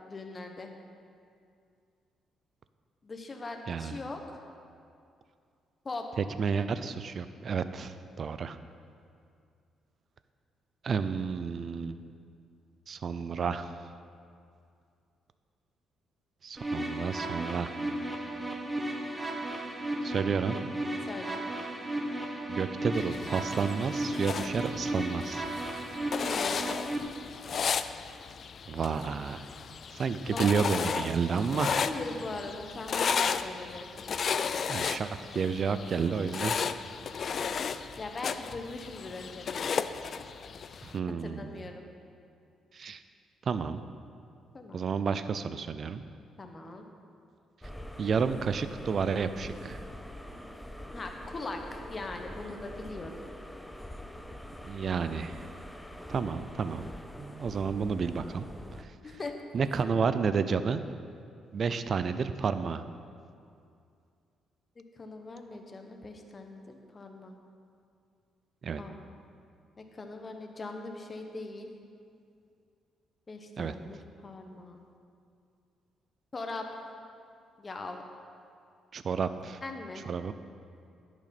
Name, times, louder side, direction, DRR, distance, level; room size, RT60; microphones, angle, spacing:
voice 1, 0.1-0.7 3.0-4.4 5.8-6.1 21.1-21.4 26.2-26.8 30.3-30.8 31.7-33.9 38.0-39.7 41.2-41.9 44.5-44.9 46.4-46.8 50.9-53.2 59.0-59.3 65.0-67.4 68.7-69.1 69.8-71.7 73.3-74.8 76.3-76.7 77.6-78.0 79.6-80.1, left 3 dB, 30° left, 4 dB, 1.1 m, -40 dB
voice 2, 6.2-8.6 10.8-12.0 12.9-13.7 16.4-17.7 20.0-20.6 22.5-25.4 28.7-29.4 29.9-31.7 34.7-36.6 40.8-41.6 42.7-43.0 43.4-43.8 44.7-46.0 48.0-49.8 54.6-55.4 56.1-56.9 57.2-58.4 58.8-58.9 59.5-60.8 61.5-62.8 68.6-68.8 73.6-73.7 78.9-79.6 80.1-80.3, right 6 dB, 50° right, 12 dB, 0.5 m, -31 dB
sound 1, 16.6-27.0, right 1 dB, 15° right, 1.1 m, -35 dB
sound 2, 23.0-41.0, left 6 dB, 50° left, 0.3 m, -34 dB
sound 3, 47.6-58.8, equal, 5° left, 0.6 m, -45 dB
10.5 x 6.2 x 5.9 m, 2.4 s
cardioid pair, 90°, 0 cm